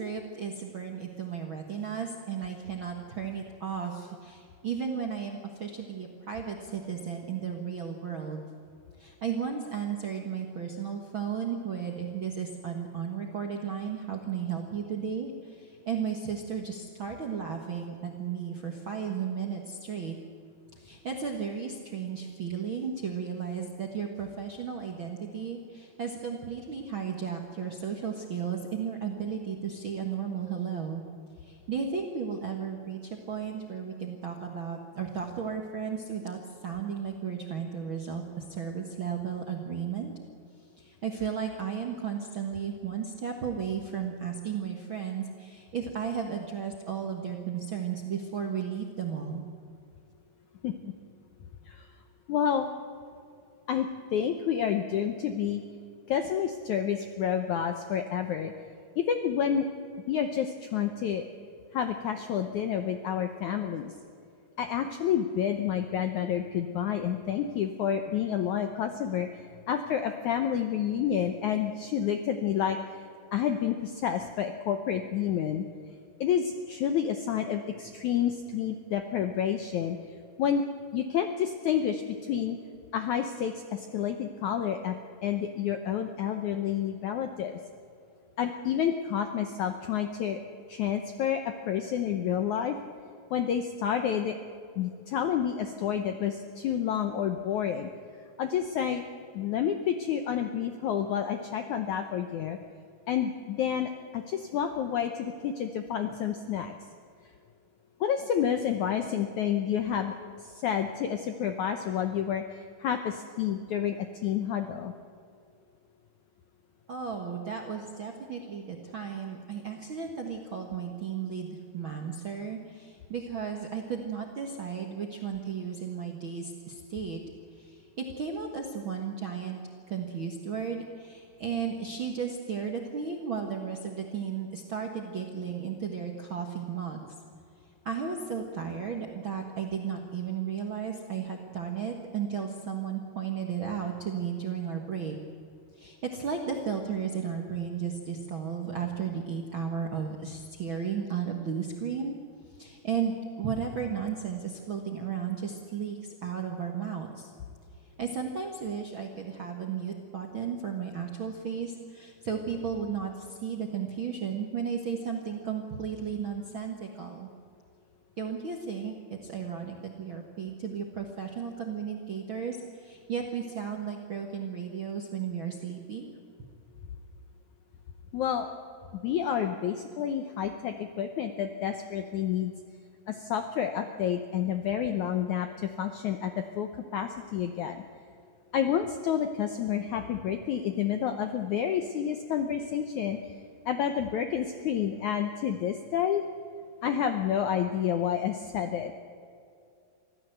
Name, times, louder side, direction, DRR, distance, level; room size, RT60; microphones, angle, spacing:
voice 1, 0.0-8.5 9.0-20.2 20.8-31.0 31.4-40.1 40.8-49.4 116.9-127.2 127.5-137.1 137.8-145.2 145.7-152.2 152.6-157.3 158.0-167.3 168.2-176.1, right 7 dB, 60° right, 2 dB, 1.3 m, -34 dB
voice 2, 52.3-52.7 53.7-55.6 56.1-58.5 59.0-59.7 60.1-61.2 61.7-63.9 64.6-69.3 69.7-72.8 73.3-75.7 76.2-80.0 80.4-80.6 80.9-82.6 82.9-85.0 85.2-87.6 88.4-90.4 90.7-92.8 93.3-94.4 94.8-97.9 98.4-99.0 99.3-102.6 103.1-106.7 108.0-110.1 110.4-114.9 178.1-178.5 179.0-182.5 183.1-187.8 188.5-193.2 193.7-196.2 196.8-198.9, left 9 dB, 75° left, 7 dB, 1.7 m, -29 dB
24.5 x 15.5 x 7.9 m, 2.5 s
omnidirectional pair, 4.6 m